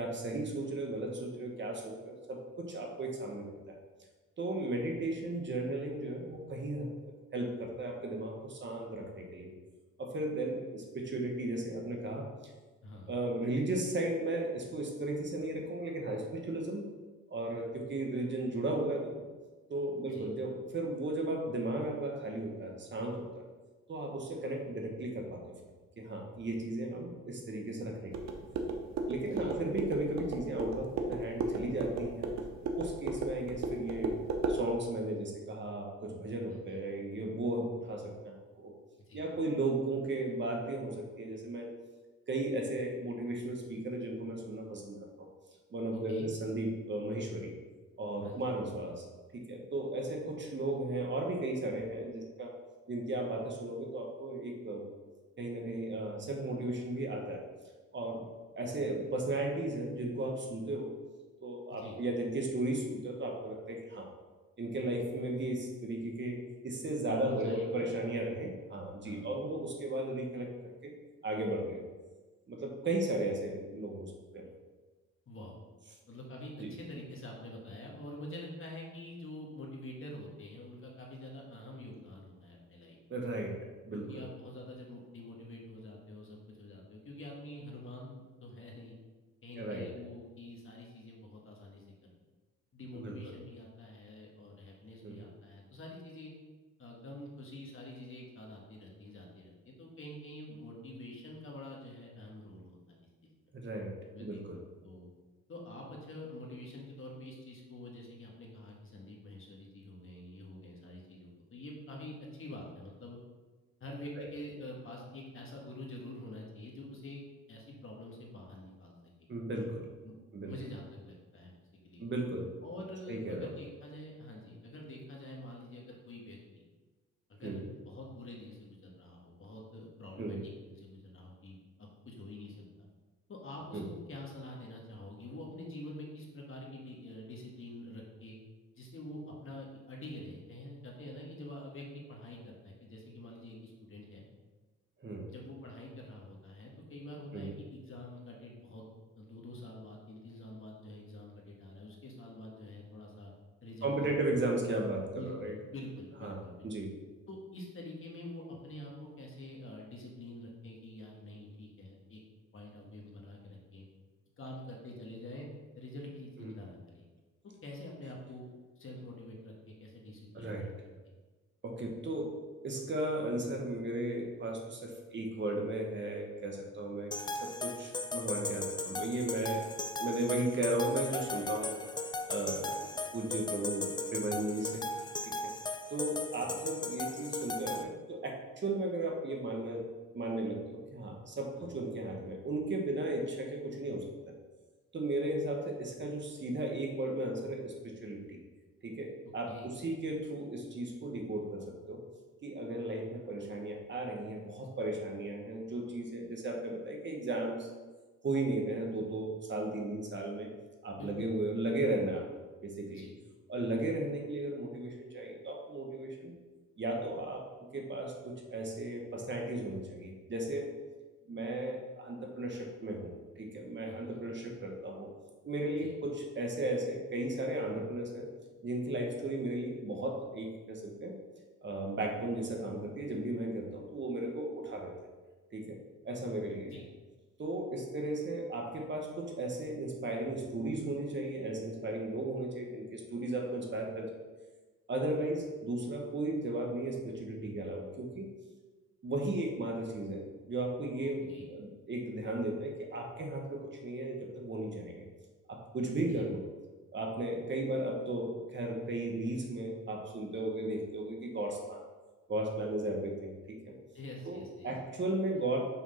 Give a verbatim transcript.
आप सही सोच रहे हो, गलत सोच रहे हो, क्या सोच रहे हो, सब कुछ आपको एक सामने दिखता है। तो मेडिटेशन, जर्नलिंग जो है वो कहीं हद तक हेल्प करता है आपके दिमाग को शांत रखने के लिए। और फिर देन स्पिरिचुअलिटी जैसे आपने कहा, हाँ, रिलीजियस साइड में इसको इस तरीके से नहीं रखूँगा, लेकिन हाँ, स्पिरिचुअलिज़्म और क्योंकि रिलीजन जुड़ा हुआ है ना, तो बिल्कुल जी। जब फिर वो जब आप दिमाग आपका खाली होता है, शांत होता है, तो आप उससे कनेक्ट डायरेक्टली कर पाते हो फिर कि हाँ, ये चीज़ें हम इस तरीके से रखेंगे। लेकिन हाँ, फिर भी कभी-कभी चीज़ें आउट ऑफ द हैंड चली जाती हैं। उस केस में आई गेस फिर ये सॉन्ग्स मैंने जैसे कहा, कुछ भजन होते हैं, ये वो हम उठा सकते हैं आपको, या जी, कोई लोगों के बातें हो सकती है। जैसे मैं कई ऐसे मोटिवेशनल स्पीकर हैं जिनको मैं सुनना पसंद करता हूँ। One of okay, them is Sandeep अ, माहेश्वरी और हाँ जी, कुमार विश्वास, ठीक है? तो ऐसे कुछ लोग हैं और भी कई सारे हैं जिनका जिनकी आप बातें सुनोगे तो आपको एक अ, कहीं न कहीं अ, सेल्फ मोटिवेशन भी आता है। और ऐसे पर्सनैलिटीज़ हैं जिनको आप सुनते हो, तो आप जी, या जिनकी स्टोरी सुनते हो तो आपको लगता है कि हाँ, इनके लाइफ में भी इस तरीके के इससे ज़्यादा बड़े बड़ी परेशानियाँ रहीं। हाँ जी, हाँ, और वो उसके बाद रिकलेक्ट करके आगे बढ़ गए। मतलब कई सारे ऐसे लोग हो सकते हैं। वाह! मतलब काफ़ी जी, अच्छे तरीके से आपने बताया और मुझे लगता है कि जो मोटिवेटर होते हैं, उनका काफ़ी ज़्यादा अहम योगदान होता है अपने लाइफ में। राइट, क्योंकि बिल्कुल। आप बहुत ज़्यादा जब डिमोटिवेट हो जाते हो, सब कुछ हो जाते हो क्योंकि आदमी हनुमान तो है नहीं, कहीं न कहीं राइट, वो कि सारी चीज़ें बहुत आसानी से कर दे। बिल्कुल। डिमोटिवेशन भी आता है और हैप्पीनेस भी हुँ, आता है, तो सारी चीज़ें अ, गम, खुशी सारी चीज़ें एक साथ आती रहती हैं, जाती रहती हैं, तो कहीं न कहीं मोटिवेशन का बड़ा जो है अहम रोल होता है इस चीज़ में। राइट, बिल्कुल। बिल्कुल। तो तो आप अच्छा मोटिवेशन के तौर पे इस चीज़ को जैसे कि आपने कहा कि संदीप माहेश्वरी जी हो गए, ये हो गए सारी चीज़ों को, तो ये काफ़ी अच्छी बात है मतलब हर व्यक्ति के अ, पास एक ऐसा गुरु ज़रूर होना चाहिए जो उसे ऐसी प्रॉब्लम से बाहर निकाल सके। बिल्कुल, उम, मुझे बिल्कुल, जहाँ तक लगता है बेसिकली। बिल्कुल। और सही कह रहे अगर हो आप। देखा जाए हाँ जी, अगर देखा जाए मान लीजिए अगर कोई व्यक्ति अगर हुँ, बहुत बुरे दिन से गुज़र रहा हो, बहुत हुँ, प्रॉब्लमैटिक दिन से गुज़र रहा हो कि अब कुछ हो ही नहीं सकता, तो आप हुँ, उसको क्या सलाह देना चाहोगी? वो अपने जीवन में किस प्रकार की डि अ, डिसिप्लिन रखे, जिससे वो अपना अ, अडिग रहे? कहें कहते हैं ना कि जब अ, व्यक्ति पढ़ाई करता है कि जैसे कि मान लीजिए एक स्टूडेंट है, हुँ, जब वो पढ़ाई कर रहा होता है, तो कई बार होता है हुँ, कि एग्ज़ाम का डेट बहुत दो दो साल बाद, तीन तीन साल बाद जो है एग्ज़ाम का डेट आ रहा है, उसके साल बाद जो है थोड़ा-सा रिज़ल्ट आ रहा कॉम्पिटिटिव है। एग्ज़ाम्स की आप बात कर जी, रहे हो, राइट? बिल्कुल, हाँ, बिल्कुल, बिल्कुल। जी। तो इस तरीके में वो अपने आप को कैसे अ, डिसिप्लिन रखें कि यार नहीं ठीक है, एक पॉइंट ऑफ व्यू बना के रखें, काम करते चले जाएँ, रिज़ल्ट की हुँ, चिंता ना करें। तो कैसे अपने आप को सेल्फ मोटिवेट रखें, कैसे डिसिप्लिन में राइट। रखें? ओके, तो इसका आंसर मेरे पास तो सिर्फ़ एक वर्ड में है, कह सकता हूँ मैं कि सब कुछ भगवान के हाथ में छोड़ दो। ये मैं मैंने वही कह रहा हूँ, मैं जो सुनता हूँ अ, पूज्य प्रभु प्रेमानंद जी से, ठीक है? तो आप जब ये चीज़ सुनते हो ना, तो एक्चुअल में अगर आप ये मानना मानने लगते हो कि हाँ, सब हाँ, कुछ उनके हाथ में है, उनके बिना इच्छा के कुछ नहीं हो सकता है। तो मेरे हिसाब से इसका जो सीधा एक वर्ड में आंसर है स्पिरिचुअलिटी, ठीक है? आप ओके, उसी के थ्रू इस चीज़ को डिकोड कर सकते हो कि अगर लाइफ में परेशानियाँ आ रही हैं, बहुत परेशानियाँ हैं, जो चीज़ें जैसे आपने बताया कि एग्ज़ाम्स हो ही नहीं रहे हैं, दो दो साल, तीन तीन साल में आप लगे बिल्कुल। हुए हो, लगे रहना है आपको बेसिकली। जी, और लगे रहने के लिए अगर मोटिवेशन चाहिए, तो आपको मोटिवेशन या तो आपके पास कुछ ऐसे पर्सनैलिटीज़ होनी चाहिए। जैसे मैं एंटरप्रेन्योरशिप में हूँ, ठीक है? मैं हुँ, हुँ, एंटरप्रेन्योरशिप करता हूँ। मेरे लिए जी, कुछ ऐसे-ऐसे कई सारे एंटरप्रेन्योर्स हैं, जिनकी लाइफ़ स्टोरी मेरे लिए बहुत एक कह सकते हैं अ, बैकबोन जैसा काम करती है। जब भी मैं गिरता हूँ, तो वो मेरे को उठा देते हैं, ठीक है? ऐसा मेरे लिए है। जी, तो इस तरह से आपके पास कुछ ऐसे इंस्पायरिंग स्टोरीज़ होनी चाहिए, ऐसे इंस्पायरिंग लोग होने चाहिए, जिनकी स्टोरीज़ आपको इंस्पायर कर जाए। अदरवाइज़ दूसरा कोई जवाब नहीं है स्पिरिचुअलिटी के अलावा, क्योंकि वही एकमात्र चीज़ है, जो आपको ये ओके, अ, एक ध्यान देता है कि आपके हाथ में कुछ नहीं है जब तक वो नहीं चाहेंगे। आप कुछ भी कर जी, लो। आपने कई बार अब तो ख़ैर कई रील्स में आप सुनते होंगे, देखते होंगे कि God's plan, God's plan is everything, ठीक है? यस, तो यस, यस। एक्चुअल में गॉड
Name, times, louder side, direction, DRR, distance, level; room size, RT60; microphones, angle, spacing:
voice 1, 0.0-3.8 4.4-6.9 7.3-9.5 10.0-12.3 13.1-16.9 17.3-19.2 19.7-23.4 23.9-25.5 26.0-28.1 29.1-32.3 32.7-34.2 34.5-38.7 39.1-41.7 42.3-45.3 45.7-47.5 48.0-49.0 49.3-52.5 52.9-54.8 55.4-57.4 57.9-58.2 58.5-60.9 61.4-64.1 64.6-70.5 70.8-71.0 71.2-71.8 72.5-74.5 76.6-76.7 83.1-84.2 89.6-89.9 92.9-93.1 95.0-95.2 103.5-103.9 104.2-104.6 114.2-114.3 119.3-119.8 120.3-120.5 122.0-122.5 123.1-123.5 127.4-127.7 130.2-130.4 133.7-133.9 145.0-145.3 147.3-147.5 153.8-155.5 156.2-156.4 156.6-156.9 166.4-166.5 170.3-170.7 171.6-177.1 177.4-179.7 180.0-181.8 182.3-184.8 185.4-185.5 185.9-194.1 194.9-198.4 198.8-202.0 202.4-207.7 208.2-210.5 210.8-212.3 212.6-213.0 213.5-216.3 216.8-220.7 221.3-223.1 223.4-225.1 225.4-228.3 228.6-231.2 231.6-234.9 235.5-235.8 236.0-236.7 237.4-244.1 244.9-248.3 249.0-255.0 255.5-256.4 256.9-261.8 262.3-263.7 264.2-265.6, right 2 dB, 40° right, 1 dB, 1.4 m, -35 dB
voice 2, 12.8-13.1 20.0-20.3 29.2-29.6 36.5-36.8 39.0-39.2 45.9-46.3 48.2-48.4 61.7-62.0 67.0-67.8 69.0-69.3 72.8-72.9 75.3-75.6 76.1-83.0 83.9-88.9 89.4-91.9 92.7-96.3 96.8-103.1 104.1-105.1 105.5-113.2 113.8-117.2 117.5-118.9 120.0-120.1 120.5-121.5 121.8-122.0 122.6-126.6 127.3-132.6 133.3-138.4 138.7-144.2 145.3-153.3 153.6-154.3 155.1-156.7 157.3-162.2 162.5-163.9 164.4-165.5 165.8-167.0 167.4-171.0 186.4-186.6 191.6-191.8 199.5-199.7 211.0-211.3 212.9-213.1 223.9-224.2 225.8-225.9 236.7-236.8 251.2-251.5 256.1-256.2 263.9-264.7, left 1 dB, 45° left, -1 dB, 1.6 m, -47 dB
sound 1, 28.1-34.6, right 3 dB, 65° right, 0.9 m, -35 dB
sound 2, 177.1-187.8, left 2 dB, 15° left, 0.4 m, -37 dB
5.8 x 3.5 x 5.6 m, 1.3 s
cardioid pair, 90°, 30 cm